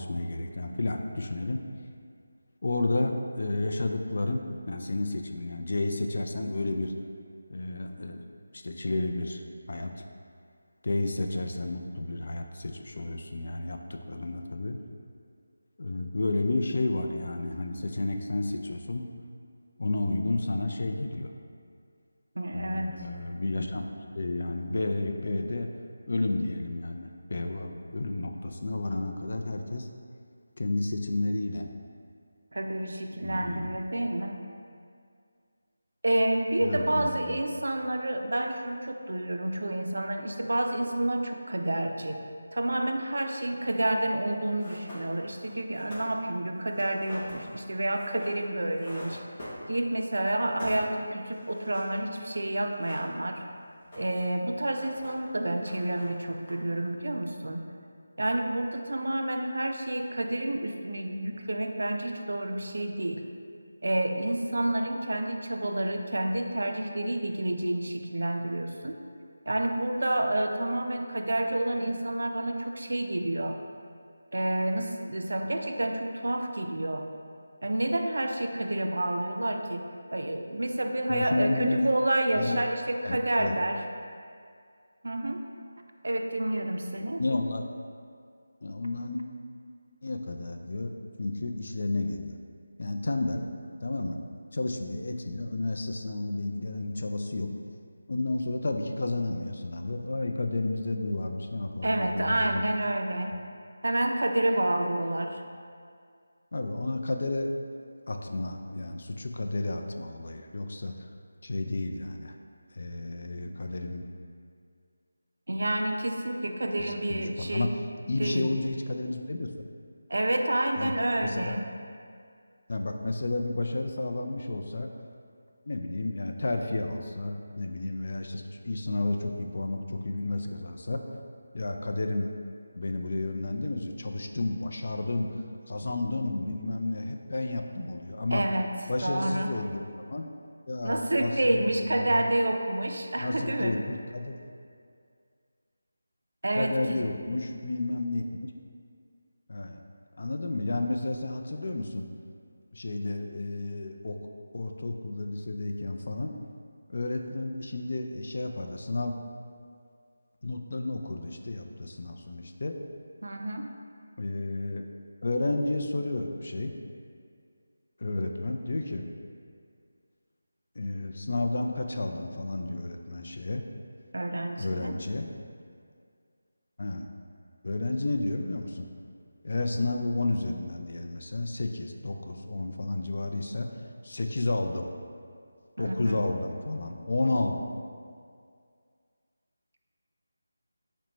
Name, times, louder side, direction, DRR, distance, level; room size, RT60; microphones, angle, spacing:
voice 1, 0.0-1.6 2.6-6.9 7.5-8.2 8.5-9.4 9.7-9.9 10.8-14.8 15.8-19.1 19.8-21.3 22.5-23.9 24.2-25.7 26.1-29.9 30.6-31.7 33.2-33.8 36.6-37.4 81.1-81.9 82.4-82.6 83.0-83.6 87.2-87.7 88.6-89.3 90.0-90.9 91.2-92.4 92.8-93.5 93.8-94.2 94.5-97.5 98.1-102.6 106.5-107.5 108.1-111.1 111.4-112.4 112.7-114.1 116.8-117.7 118.1-119.5 120.8-120.9 121.2-121.6 122.7-124.9 125.7-131.0 131.5-132.4 132.8-135.4 135.7-138.4 138.9-139.8 140.1-140.3 140.7-142.3 143.2-144.4 146.6-148.5 149.5-149.8 150.1-152.1 152.7-154.2 154.5-156.3 156.9-159.2 160.4-162.8 164.2-164.8 165.2-166.8 168.0-169.1 170.8-173.6 174.6-175.3 176.8-177.1 177.6-178.9 179.4-183.7 184.0-184.9 185.8-187.6, left 2 dB, 55° left, 4 dB, 0.3 m, -31 dB
voice 2, 22.4-23.0 32.5-34.4 36.0-42.2 42.5-49.2 49.7-53.4 54.0-57.6 58.2-63.2 63.8-69.0 69.5-73.6 74.3-77.1 77.6-79.9 80.1-83.8 85.0-85.4 86.0-87.2 101.8-103.3 103.8-105.4 113.2-113.4 115.5-117.7 118.2-118.5 120.1-121.7 138.3-138.7 139.0-139.6 140.8-143.8 146.4-147.0 163.2-163.7 174.1-174.9 185.8-186.2, right 1 dB, 75° right, 4 dB, 0.4 m, -29 dB
sound 1, 44.2-44.3 44.6-50.1 50.3-52.0 52.2-52.3 52.5-53.5 53.7-54.3 54.6-55.3 55.6-56.8, equal, 25° left, 0.8 m, -45 dB
4.3 x 2.1 x 4.0 m, 2.2 s
figure-of-eight pair, 165°, 0 cm